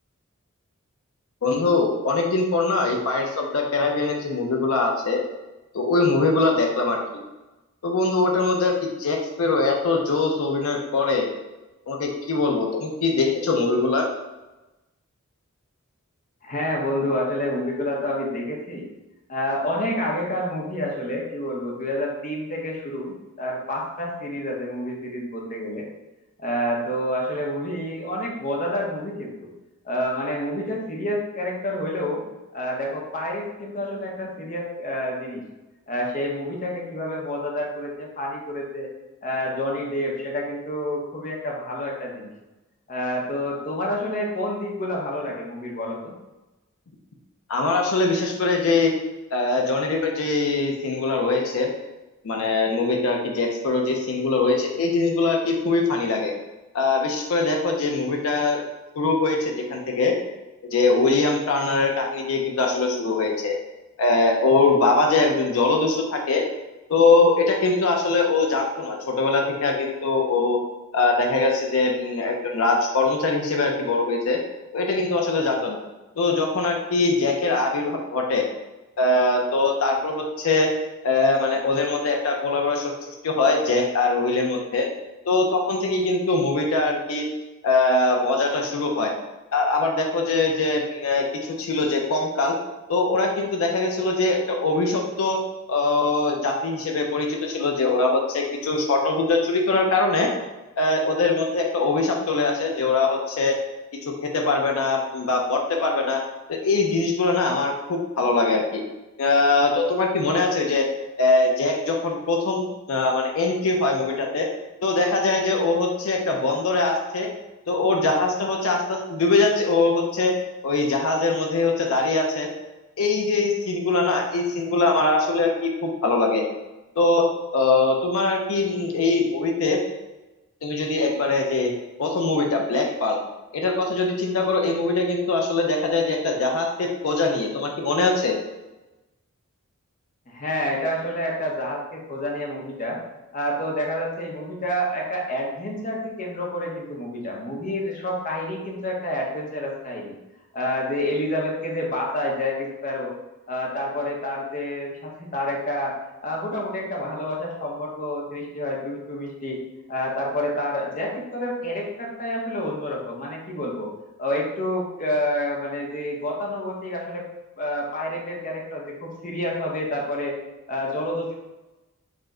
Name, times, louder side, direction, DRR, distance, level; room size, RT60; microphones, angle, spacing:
voice 1, 1.4-5.2 5.7-7.0 7.8-11.3 11.9-14.1 47.5-48.9 49.3-51.7 52.2-56.3 56.7-58.6 59.0-60.2 60.7-63.6 64.0-66.4 66.9-70.6 70.9-74.4 74.7-75.8 76.2-78.4 79.0-80.7 81.0-84.9 85.3-87.3 87.6-89.1 89.5-92.5 92.9-95.4 95.7-100.3 100.8-103.6 104.0-106.2 106.5-108.8 109.2-110.9 111.2-114.5 114.8-117.3 117.7-120.4 120.6-122.5 123.0-126.4 127.0-127.3 127.5-129.8 130.6-131.7 132.0-133.2 133.5-138.3, left 3 dB, 80° left, 2 dB, 0.5 m, -22 dB
voice 2, 16.4-18.9 19.3-25.9 26.4-29.5 29.8-32.2 32.5-35.4 35.9-38.9 39.2-42.3 42.9-46.1 140.3-143.0 143.3-150.2 150.5-153.1 153.5-156.0 156.2-159.6 159.9-163.9 164.2-167.2 167.6-170.4 170.7-171.4, left 1 dB, 40° left, -1 dB, 0.7 m, -28 dB
5.0 x 2.1 x 3.7 m, 1.0 s
head